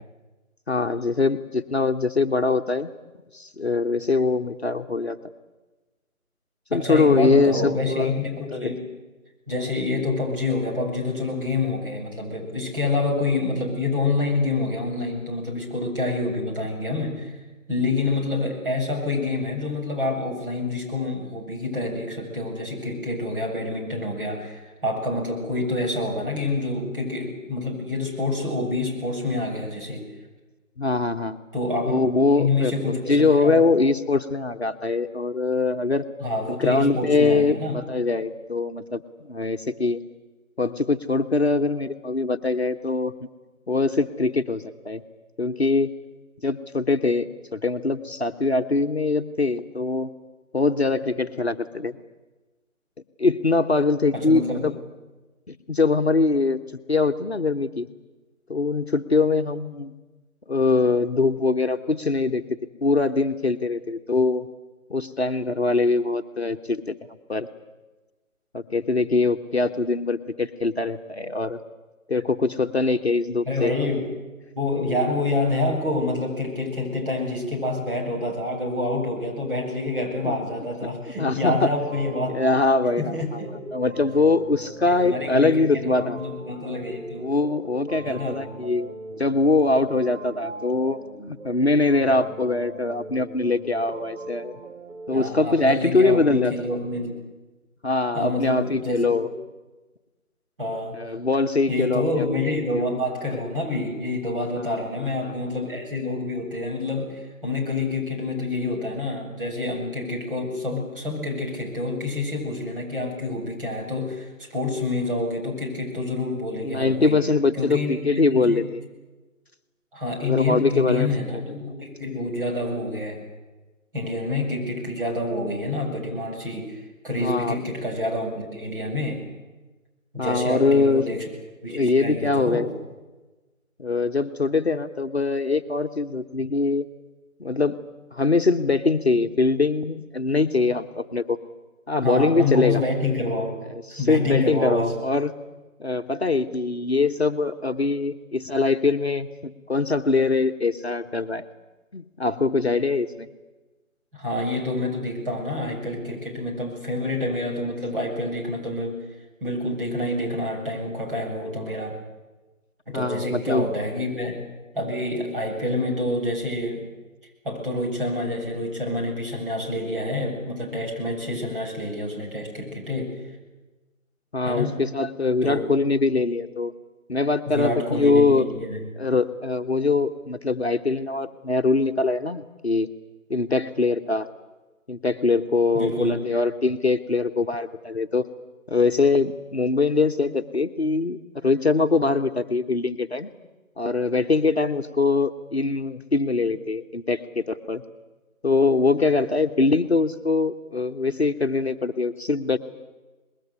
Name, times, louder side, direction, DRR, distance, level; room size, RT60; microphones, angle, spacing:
voice 1, 0.7-2.9 3.3-5.2 6.7-8.1 8.5-8.7 30.8-31.4 31.9-32.7 33.1-36.1 36.5-39.0 39.3-40.0 40.6-43.1 43.7-45.0 45.4-45.9 46.4-50.1 50.5-52.0 53.2-54.8 55.5-56.6 56.9-57.9 58.5-59.9 60.5-62.4 62.8-64.5 64.9-66.9 67.3-67.5 68.5-71.6 72.1-73.8 80.2-80.3 81.2-81.7 82.3-83.4 83.7-86.2 87.2-88.9 89.2-94.6 95.1-96.5 97.8-99.3 100.9-102.8 104.6-105.4 116.6-118.8 120.2-121.1 121.5-121.6 127.2-127.6 130.2-131.1 131.7-132.7 133.8-136.9 137.4-137.8 138.1-141.4 141.9-142.8 143.7-145.3 145.8-151.4 151.9-153.3 162.9-163.7 174.3-176.7 177.1-178.5 179.0-182.9 183.3-184.3 184.9-188.2 188.7-193.3 193.8-197.8 198.4-202.6, left 3 dB, 50° left, 5 dB, 1.1 m, -23 dB
voice 2, 6.7-8.8 9.5-17.3 17.7-30.0 31.5-32.0 32.3-33.6 36.2-37.8 54.1-54.6 73.4-74.1 74.6-82.4 83.0-83.5 84.9-87.3 88.0-88.4 95.1-97.2 98.1-99.2 100.6-101.0 101.7-117.2 117.6-118.7 119.9-123.2 123.9-129.2 130.1-131.2 131.6-132.7 142.0-143.5 144.0-144.9 154.2-159.0 159.4-162.0 162.9-164.4 164.7-166.9 167.4-173.1 174.4-174.8 175.4-175.6 177.5-178.8 185.7-186.1, left 2 dB, 40° right, -1 dB, 7.7 m, -27 dB
sound 1, 81.1-95.6, right 2 dB, 60° right, 2.3 m, -40 dB
25.5 x 21.0 x 8.3 m, 1.2 s
figure-of-eight pair, 165°, 42 cm